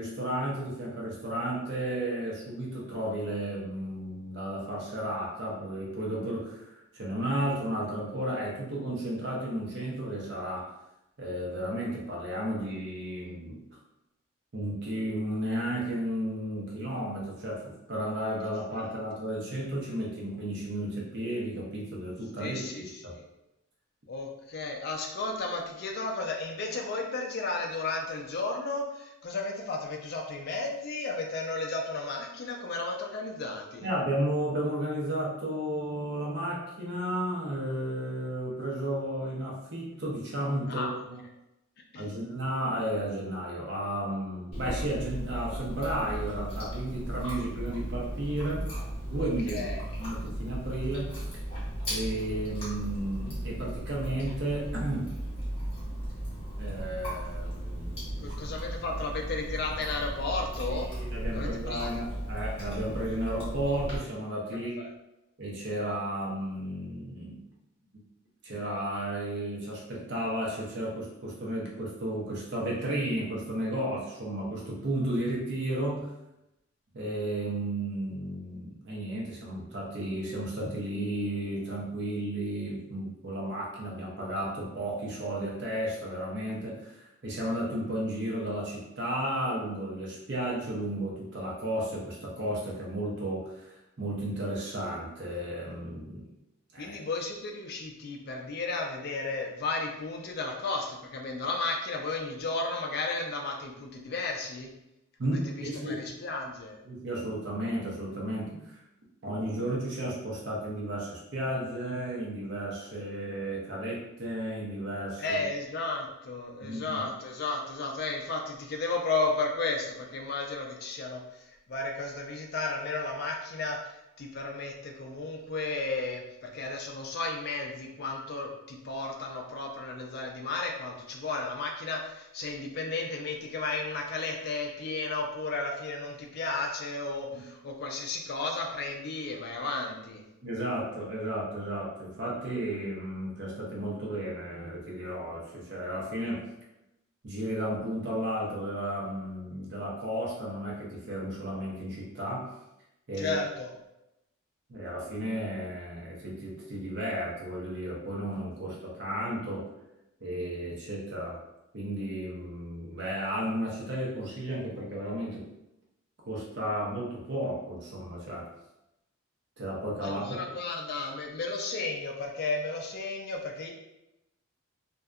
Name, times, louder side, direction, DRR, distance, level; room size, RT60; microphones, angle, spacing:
voice 1, 0.0-10.7 11.2-13.6 14.5-17.6 17.9-23.1 33.8-41.2 42.0-48.6 49.1-49.6 50.0-51.2 51.9-55.2 56.6-58.3 60.7-64.9 65.4-67.4 68.4-76.1 76.9-93.7 94.0-96.2 96.7-97.0 105.2-106.2 106.8-108.8 109.2-115.4 116.6-117.0 137.3-137.4 140.4-146.4 147.2-152.5 153.1-153.4 154.7-159.7 160.2-161.4 161.7-165.4 166.3-168.5 169.6-170.4, right 1 dB, 55° right, -4 dB, 0.6 m, -33 dB
voice 2, 22.4-22.9 23.2-23.3 24.1-33.9 40.7-41.0 41.9-42.1 49.2-49.8 58.2-60.9 61.3-61.9 64.5-64.9 96.8-104.7 105.3-106.8 115.2-121.2 121.7-140.2 153.2-153.7 170.0-173.7, left 3 dB, 50° left, 2 dB, 0.4 m, -33 dB
Chewing mastication, 44.5-64.0, right 1 dB, 30° left, 0.8 m, -36 dB
2.6 x 2.1 x 2.3 m, 0.88 s
head